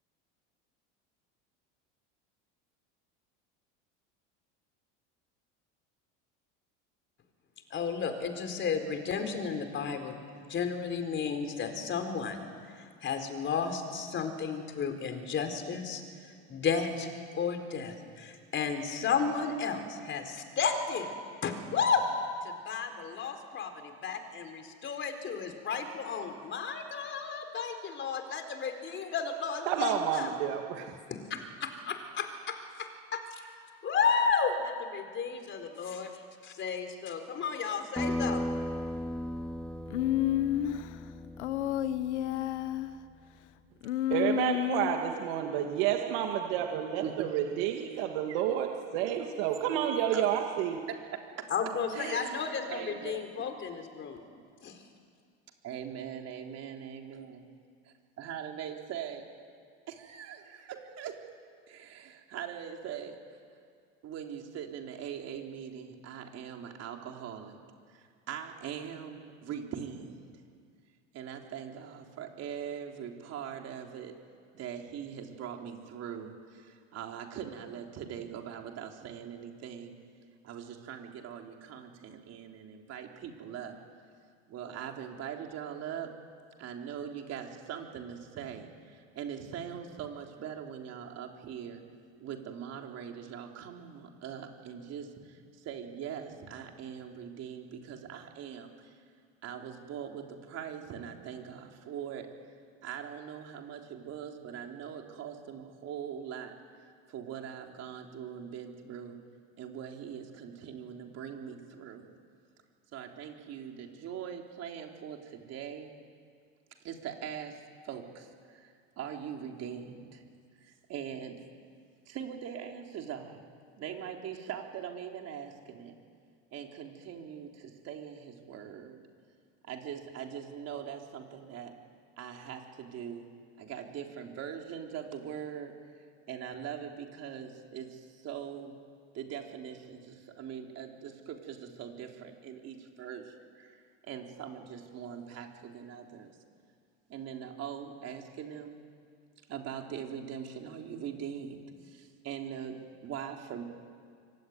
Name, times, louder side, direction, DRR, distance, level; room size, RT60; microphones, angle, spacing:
voice 1, 7.7-10.2 10.5-12.5 12.7-16.0 16.5-17.1 17.3-21.1 21.4-22.0 22.4-30.3 31.1-33.5 33.8-36.1 36.4-38.4 51.5-54.2 54.6-54.8, left 6 dB, 35° left, 7 dB, 4.2 m, -33 dB
voice 2, 29.7-30.9 44.1-50.8, right 10 dB, 70° right, 3 dB, 2.4 m, -30 dB
sound 1, 38.0-43.1, equal, 5° left, 2.5 m, -37 dB
Human voice, 39.9-40.9 41.4-43.0 43.8-45.1, left 12 dB, 90° left, 1.3 m, -30 dB
voice 3, 51.1-51.5 51.9-53.2 55.6-57.4 58.2-59.3 59.9-61.1 61.7-63.2 64.0-67.6 67.9-70.4 71.1-74.1 74.5-79.9 80.4-83.8 84.5-86.1 86.6-91.8 92.2-99.0 99.4-102.3 102.8-106.6 107.1-109.2 109.6-112.1 112.9-115.9 116.8-120.2 120.6-121.4 122.1-123.4 123.8-125.9 126.5-129.0 129.6-131.7 132.2-133.3 133.6-135.7 136.3-138.8 139.1-146.3 147.1-148.8 149.5-153.6, right 8 dB, 45° right, 3 dB, 3.8 m, -42 dB
25.0 x 23.5 x 9.5 m, 2.1 s
supercardioid pair, 115°, 34 cm